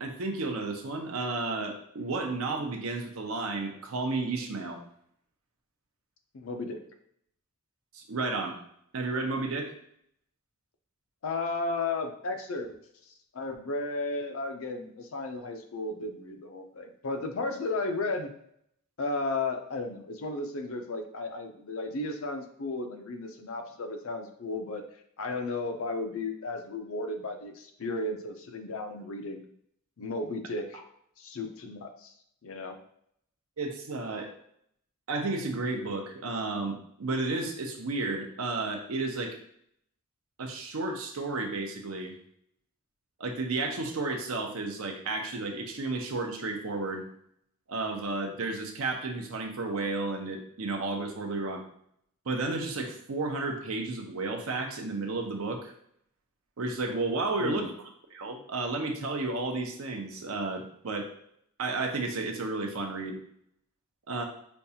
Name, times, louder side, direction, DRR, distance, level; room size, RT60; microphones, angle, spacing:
voice 1, 0.0-4.8 7.9-8.6 8.9-9.7 33.6-34.3 35.1-39.4 40.4-42.1 43.2-47.0 47.7-51.6 52.3-55.7 56.6-61.1 61.6-63.2 64.1-64.2, right 3 dB, 80° right, 3 dB, 0.6 m, -32 dB
voice 2, 6.3-6.8 11.2-12.8 13.3-18.3 19.0-24.8 25.2-29.5 30.0-30.8 31.2-32.1 32.4-32.8 57.4-57.7, left 2 dB, 70° left, 5 dB, 0.5 m, -34 dB
5.2 x 2.3 x 2.8 m, 0.69 s
head